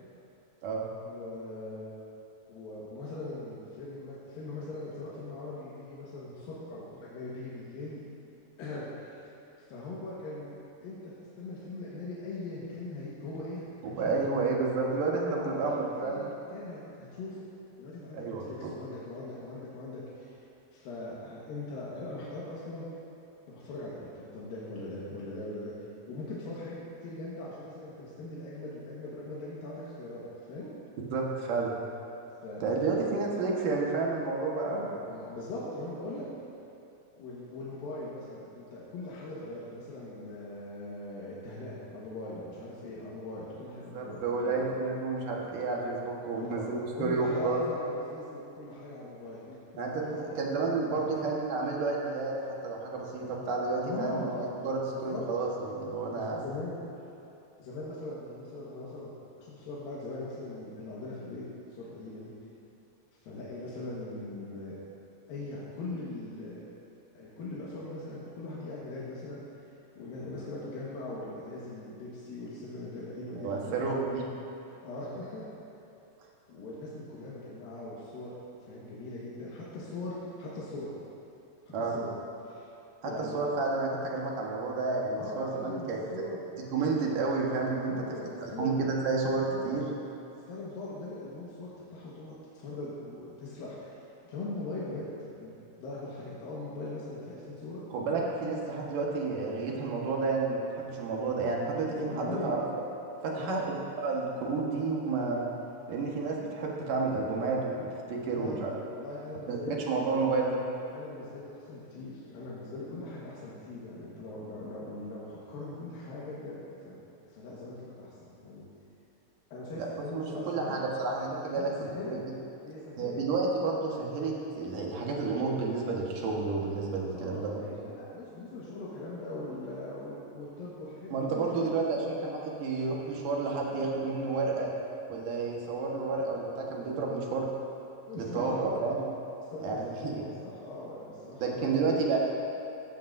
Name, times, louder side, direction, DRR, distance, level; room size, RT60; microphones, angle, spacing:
voice 1, 1.0-2.0 2.5-8.0 8.6-9.2 9.7-10.6 10.8-14.2 15.3-17.4 17.8-20.4 20.7-22.8 23.5-25.7 26.1-30.7 32.4-33.0 34.6-36.3 37.2-44.6 46.3-50.4 50.8-51.3 53.8-54.5 54.9-55.2 56.1-56.8 57.6-59.1 59.4-61.4 61.7-62.3 63.2-64.8 65.3-66.6 67.1-69.4 70.0-74.2 74.8-75.5 76.5-80.9 81.8-82.1 82.4-82.7 83.0-83.4 85.1-86.4 87.8-88.7 89.5-89.9 90.5-97.8 101.9-102.7 103.3-103.7 108.2-110.0 110.9-117.0 117.3-118.6 119.5-120.8 121.5-122.2 122.6-123.2 127.1-132.1 138.1-138.9 139.5-141.8, left 2 dB, 85° left, -7 dB, 3.2 m, -41 dB
voice 2, 14.0-16.2 18.1-18.7 31.1-31.7 32.6-35.0 43.9-47.6 49.8-50.1 50.4-52.4 52.6-56.5 73.4-74.2 81.7-81.9 83.0-86.0 86.7-89.9 97.9-102.6 103.2-105.5 105.9-108.7 109.5-110.6 119.8-121.7 122.0-122.2 123.0-127.8 131.1-134.7 135.1-137.5 138.2-139.1 139.6-140.3 141.4-142.2, right 3 dB, 70° right, -2 dB, 3.0 m, -31 dB
15.0 x 13.5 x 2.6 m, 2.8 s
omnidirectional pair, 4.0 m